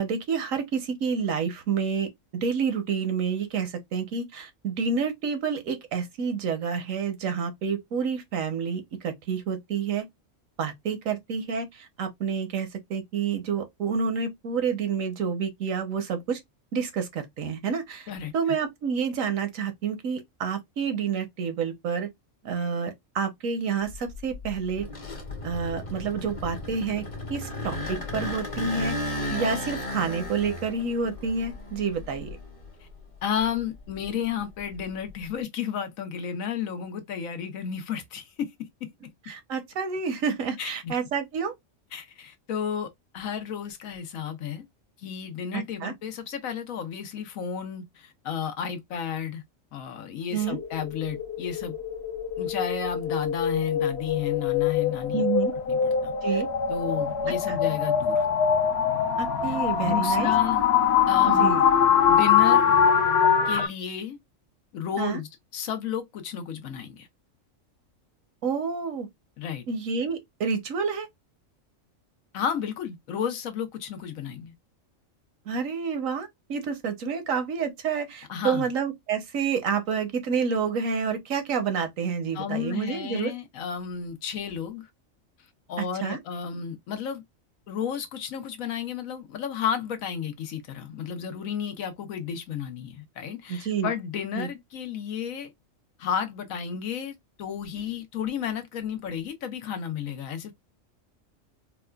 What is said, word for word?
देखिए हर किसी की लाइफ में डेली रूटीन में ये कह सकते हैं कि डिनर टेबल एक ऐसी जगह है जहाँ पे पूरी फैमिली इकट्ठी होती है, बातें करती है, अपने कह सकते हैं कि जो उन्होंने पूरे दिन में जो भी किया वो सब कुछ डिस्कस करते हैं, है ना? तो करेक्ट। मैं आपसे ये जानना चाहती हूँ कि आपके डिनर टेबल पर अ, आपके यहाँ सबसे पहले अ, मतलब जो बातें हैं किस टॉपिक पर होती हैं या सिर्फ खाने को लेकर ही होती हैं? जी बताइए। अम, मेरे यहाँ पे डिनर टेबल की बातों के लिए ना लोगों को तैयारी करनी पड़ती है। अच्छा जी, ऐसा क्यों? तो हर रोज़ का हिसाब है कि डिनर अच्छा। टेबल पे सबसे पहले तो ऑब्वियसली फ़ोन, अ, आईपैड, अ, ये हुँ, सब टैबलेट, ये सब, चाहे आप दादा हैं, दादी हैं, नाना है, नानी है, कोई हुँ, फ़र्क नहीं पड़ता। जी, तो ये सब अच्छा, जाएगा दूर। ओके, वेरी दूसरा, नाइस। अम, जी, डिनर के लिए हाँ। रोज़ सब लोग कुछ ना कुछ बनाएँगे, ओह! राइट। ये रिचुअल है? हाँ, बिल्कुल, रोज़ सब लोग कुछ ना कुछ बनाएँगे। अरे वाह! ये तो सच में काफ़ी अच्छा है। तो हाँ, मतलब ऐसे आप कितने लोग हैं और क्या-क्या बनाते हैं? जी बताइए हम मुझे ज़रूर। हैं अम, छह लोग और अच्छा, अम, मतलब रोज़ कुछ ना कुछ बनाएँगे, मतलब मतलब हाथ बटाएँगे किसी तरह, मतलब ज़रूरी नहीं है कि आपको कोई डिश बनानी है, right? Ji, but ji. Dinner के लिए हाथ बटाएँगे तो ही, थोड़ी मेहनत करनी पड़ेगी तभी खाना मिलेगा, ऐसे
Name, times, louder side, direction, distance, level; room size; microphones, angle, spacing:
voice 1, 0.0-10.0 10.6-16.4 16.7-22.1 22.4-24.9 25.4-29.0 29.3-32.4 39.3-41.5 45.5-45.9 50.3-50.6 55.1-55.5 56.2-56.5 57.5-57.6 59.2-60.3 61.3-61.6 65.0-65.2 68.4-69.1 69.7-71.1 75.5-83.3 85.8-86.2 93.5-93.9 94.3-94.5, right 6 dB, 80° right, 1.3 m, -29 dB
voice 2, 18.1-18.6 33.2-38.9 40.6-40.9 41.9-44.6 45.0-49.4 49.7-51.8 52.4-55.3 55.7-56.4 56.7-58.3 59.5-59.6 59.8-60.6 61.1-61.6 62.0-62.7 63.4-64.2 64.7-67.1 69.4-69.6 72.3-74.5 78.3-78.7 82.3-84.9 85.7-87.2 87.7-95.5 96.0-100.5, left 8 dB, 90° left, 1.2 m, -32 dB
sound 1, 23.9-32.9 33.4-35.2, left 1 dB, 30° left, 0.8 m, -35 dB
sound 2, 50.4-63.7, left 7 dB, 60° left, 0.9 m, -23 dB
4.7 x 2.2 x 2.3 m
omnidirectional pair, 1.4 m